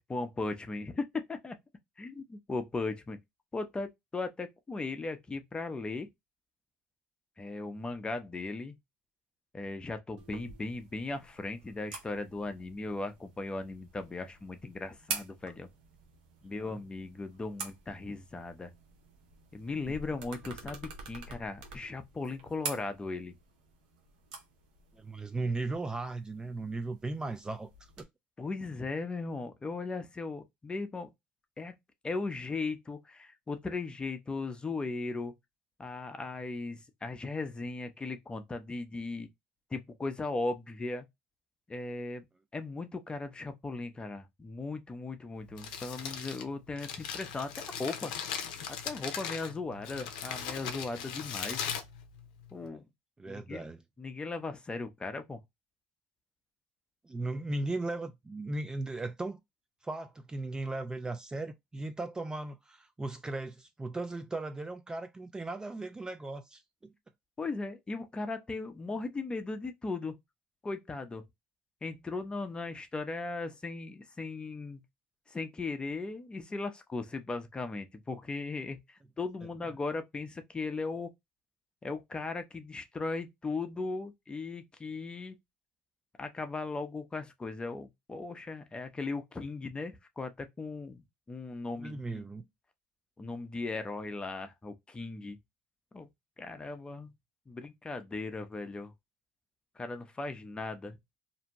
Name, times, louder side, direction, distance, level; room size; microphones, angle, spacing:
voice 1, 0.1-1.6 2.0-3.2 3.5-6.1 7.4-8.7 9.5-15.7 16.4-18.7 19.5-23.3 28.4-31.1 31.6-31.7 32.0-35.3 35.8-39.3 39.7-41.1 41.7-42.2 42.5-48.1 48.7-51.7 52.5-52.8 53.3-53.7 54.0-55.4 67.4-70.2 70.6-71.2 71.8-74.8 75.3-81.1 81.8-85.3 86.2-92.3 93.2-95.4 95.9-96.1 96.4-97.1 97.5-98.9 99.8-101.0, left 3 dB, 20° left, 0.6 m, -37 dB
sound 1, 10.2-28.0, right 4 dB, 90° right, 0.7 m, -47 dB
voice 2, 24.9-28.1 53.2-53.8 57.0-59.4 59.8-66.9 91.8-92.4, right 2 dB, 20° right, 0.4 m, -37 dB
Crumpling crinkling, 45.4-52.7, left 7 dB, 85° left, 0.5 m, -39 dB
2.6 x 2.1 x 2.9 m
supercardioid pair, 75°, 4 cm